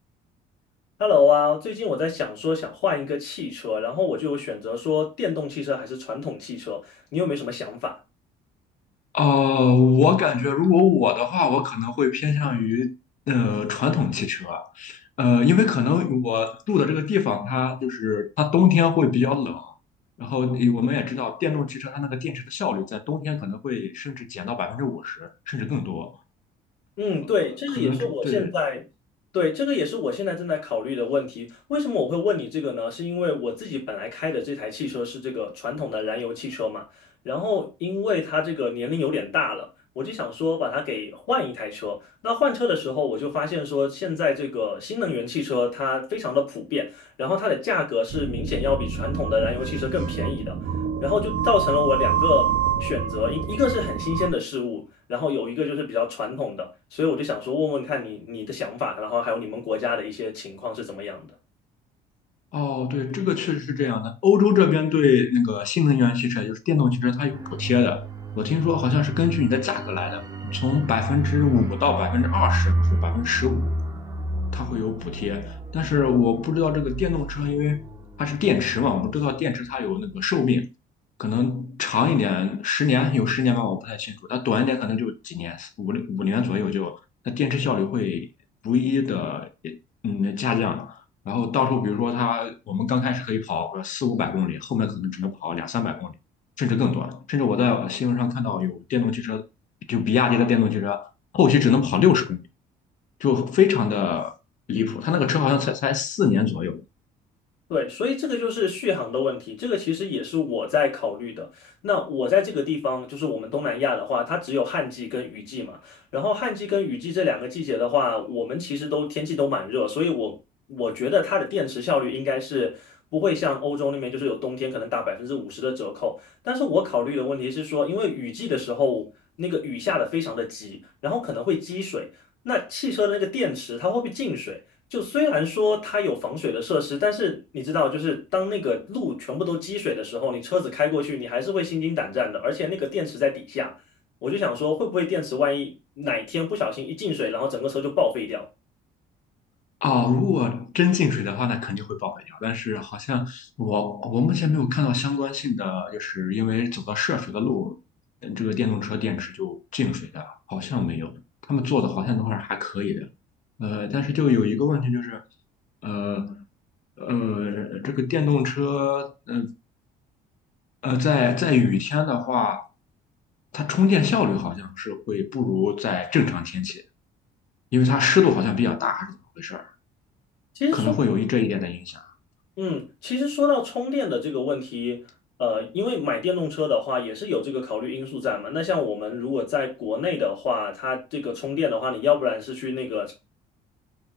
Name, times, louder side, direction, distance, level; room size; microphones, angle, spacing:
voice 1, 1.0-8.0 27.0-28.8 29.3-36.8 37.2-39.7 39.9-50.6 51.0-52.5 52.8-61.3 107.7-120.4 120.7-129.1 129.4-132.1 132.4-134.6 134.9-143.7 144.2-148.5 180.6-181.0 182.6-185.0 185.4-193.1, left 6 dB, 90° left, 1.5 m, -26 dB
voice 2, 9.1-12.9 13.3-19.7 20.2-26.1 27.8-28.5 62.5-68.1 68.4-70.2 70.5-73.7 74.5-77.8 78.2-80.7 81.2-87.0 87.3-88.3 88.6-89.8 90.0-91.0 91.3-96.1 96.6-99.4 99.9-101.1 101.3-102.4 103.2-104.3 104.7-106.8 149.8-157.8 158.2-161.2 161.5-163.1 163.6-165.2 165.8-166.4 167.0-169.5 170.8-172.7 173.5-176.8 177.7-179.7 180.7-182.1, left 7 dB, 50° left, 0.6 m, -23 dB
sound 1, 48.1-54.3, right 8 dB, 55° right, 0.5 m, -26 dB
sound 2, 67.3-79.7 80.0-80.1, right 2 dB, 20° right, 0.7 m, -29 dB
4.2 x 2.6 x 2.3 m
cardioid pair, 110°, 17 cm